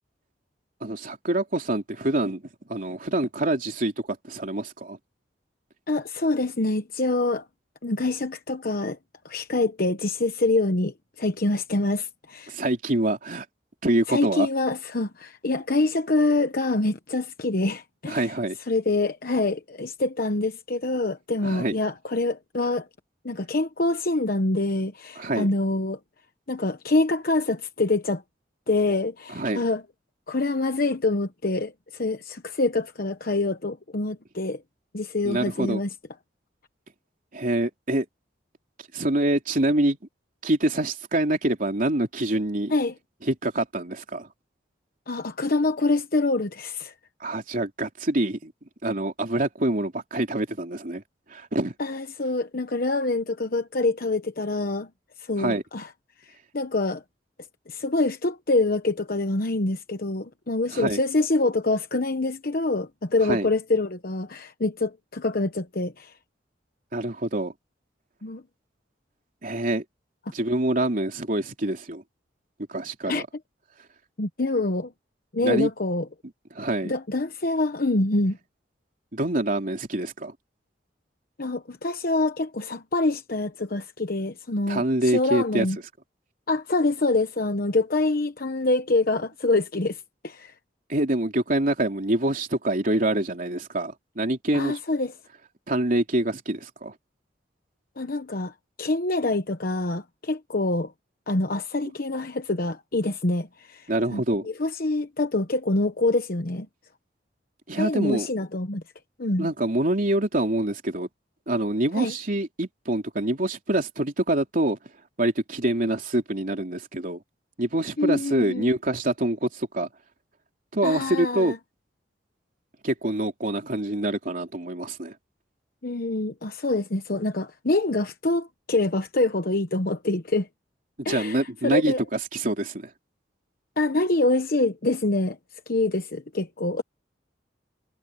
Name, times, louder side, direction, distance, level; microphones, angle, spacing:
voice 1, 0.8-2.4 2.7-5.0 12.5-13.4 13.8-14.5 18.1-18.6 21.4-21.8 25.2-25.5 29.3-29.6 35.2-35.8 37.3-38.0 38.9-40.0 40.4-42.7 43.2-44.3 47.2-48.5 48.8-51.0 51.3-51.7 55.4-55.6 60.7-61.0 63.2-63.5 66.9-67.5 69.4-69.8 70.3-72.0 72.7-73.3 75.4-75.7 76.5-76.9 79.1-80.3 84.7-85.7 90.9-94.8 95.7-96.9 103.9-104.5 107.7-108.3 109.4-111.1 111.5-114.8 115.2-117.2 117.6-119.9 120.7-121.5 122.8-125.1 131.1-132.9, right 1 dB, 50° right, 3.3 m, -25 dB
voice 2, 5.9-7.5 7.8-9.0 9.2-12.5 14.1-18.3 18.7-22.9 23.2-26.0 26.5-28.2 28.7-29.8 30.3-34.6 34.9-35.9 42.7-42.9 45.1-46.9 51.8-54.9 55.2-55.9 56.2-57.0 57.7-66.1 68.2-68.4 73.1-73.2 74.2-74.9 75.3-76.1 76.8-78.4 81.4-85.8 86.5-90.5 94.5-95.1 98.0-98.5 98.8-100.9 101.3-106.7 107.8-108.8 109.2-109.5 111.9-112.1 118.0-118.7 120.8-121.6 125.8-130.5 131.0-132.0 133.8-135.4 135.7-136.8, left 2 dB, 55° left, 1.1 m, -25 dB
head